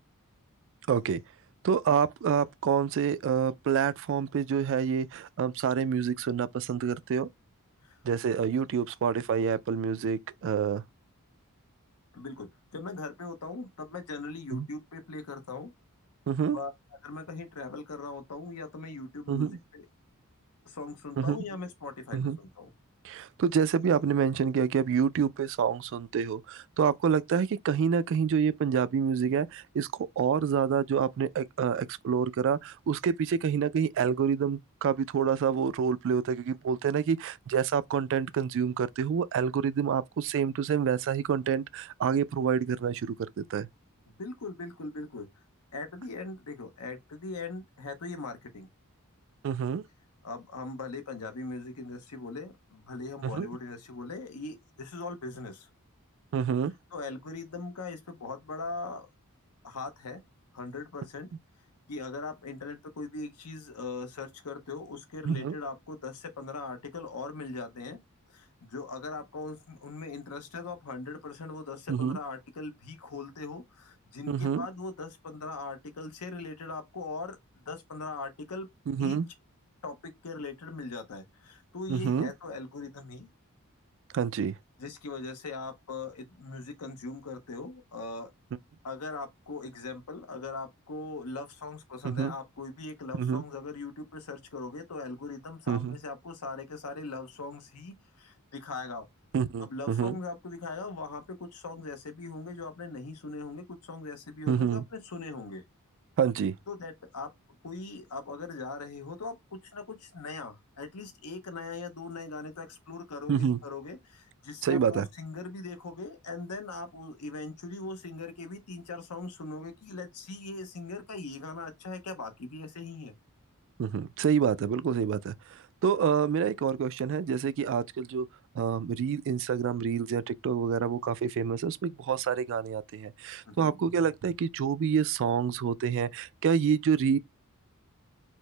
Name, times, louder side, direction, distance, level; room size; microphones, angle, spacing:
voice 1, 0.9-1.2 1.6-7.3 8.0-10.8 14.5-14.7 16.3-16.6 19.3-19.6 21.2-21.4 22.1-22.4 23.0-43.7 49.4-49.8 53.2-53.5 56.3-56.7 65.2-65.5 71.9-72.2 74.3-74.7 78.9-79.3 81.9-82.3 84.1-84.5 92.0-92.3 93.2-93.4 95.7-96.0 99.3-100.2 104.5-104.8 106.2-106.5 113.3-113.6 114.6-115.1 123.8-128.3 128.6-137.2, right 7 dB, 60° right, 0.3 m, -27 dB
voice 2, 12.1-15.7 16.5-16.7 17.0-19.8 20.7-22.7 44.1-45.3 45.7-48.7 50.2-55.7 56.9-59.1 59.6-60.2 60.5-61.3 61.9-68.0 68.3-78.7 79.0-79.2 79.8-83.3 84.8-88.3 88.8-99.1 99.6-105.6 106.7-107.3 107.6-109.3 109.7-123.1 133.5-133.8, left 3 dB, 85° left, 0.8 m, -40 dB
4.4 x 2.1 x 3.2 m
head